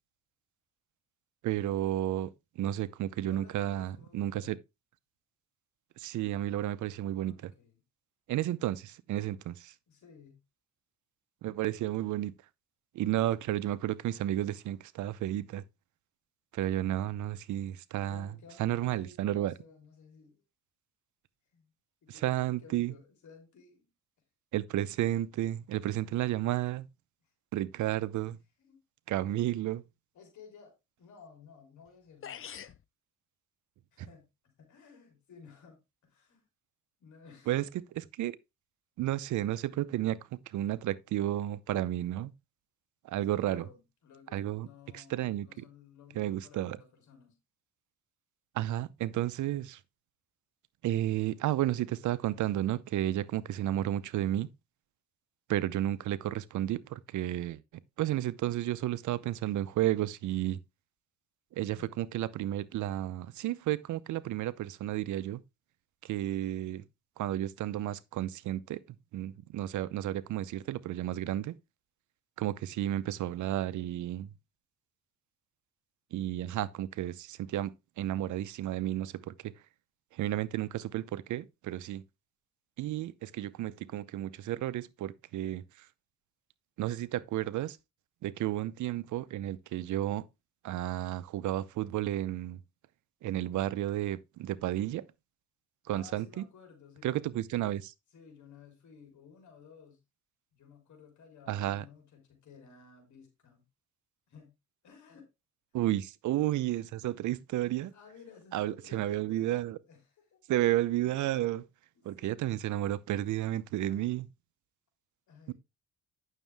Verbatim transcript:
pero no sé, como que yo nunca, nunca sé. Sí, a mí la obra me pareció muy bonita. En ese entonces, en ese entonces, me parecía muy bonita. Y no, claro, yo me acuerdo que mis amigos decían que estaba feíta, pero yo no, no, sí, está, está normal, está normal. Santi, el presente, el presente en la llamada, Ricardo, Camilo. Pues es que, es que, no sé, no sé, pero tenía como que un atractivo para mí, ¿no? Algo raro, algo extraño que, que me gustaba. Ajá, entonces, eh, ah, bueno, sí te estaba contando, ¿no? Que ella como que se enamoró mucho de mí, pero yo nunca le correspondí porque, pues en ese entonces yo solo estaba pensando en juegos y ella fue como que la primera, la, sí, fue como que la primera persona, diría yo, que cuando yo estando más consciente, mm, no sé, no sabría cómo decírtelo, pero ya más grande, como que sí me empezó a hablar y, y ajá, como que se sentía enamoradísima de mí, no sé por qué. Genuinamente nunca supe el por qué, pero sí. Y es que yo cometí como que muchos errores porque no sé si te acuerdas de que hubo un tiempo en el que yo ah, jugaba fútbol en, en el barrio de, de Padilla con Ah, sí me Santi. acuerdo, Creo que sí. tú fuiste una vez. Sí, yo una vez fui, o una o dos. Yo me acuerdo que allá había una Ajá. muchacha que era Vizca. Uy, s- uy, esa es otra historia. Ah, mira, se te, Habla- se se me te había olvidó. olvidado. Se me había olvidado. Porque ella también se enamoró perdidamente de mí. Ay,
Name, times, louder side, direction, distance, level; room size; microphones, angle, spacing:
voice 1, 1.4-2.3 2.6-4.5 6.0-7.5 8.3-9.7 11.4-12.3 12.9-15.6 16.5-18.3 18.6-19.5 22.2-22.9 24.5-26.9 27.5-28.4 29.1-29.8 34.0-34.1 37.5-37.7 38.2-38.4 39.0-42.3 43.0-43.6 44.3-44.7 44.9-45.5 46.1-46.8 48.5-49.8 50.8-54.5 55.5-57.6 58.0-60.6 61.5-65.4 66.0-66.8 67.2-68.8 69.1-71.5 72.4-74.3 76.1-79.5 80.1-82.0 82.8-85.9 86.8-87.8 88.2-90.2 90.6-92.6 93.2-95.0 95.9-96.4 97.0-97.9 101.5-101.8 105.7-107.9 108.5-109.8 110.5-111.6 112.0-114.3 115.5-115.6, right 13 dB, 75° right, 0.7 m, -32 dB
voice 2, 3.2-4.5 7.2-7.8 9.9-10.4 18.1-20.4 21.5-21.7 22.0-23.9 27.2-27.3 28.6-28.8 30.1-32.5 33.9-36.4 37.0-37.7 43.2-47.4 61.8-61.9 95.9-97.4 98.1-100.0 100.5-103.6 104.3-104.5 104.8-105.3 107.7-110.4 111.1-111.6 112.1-112.4 115.3-115.5, left 6 dB, 70° left, 3.5 m, -56 dB
sound 1, 31.9-32.0 32.2-32.8, left 9 dB, 45° left, 0.7 m, -43 dB
9.1 x 6.5 x 3.4 m
cardioid pair, 90°, 30 cm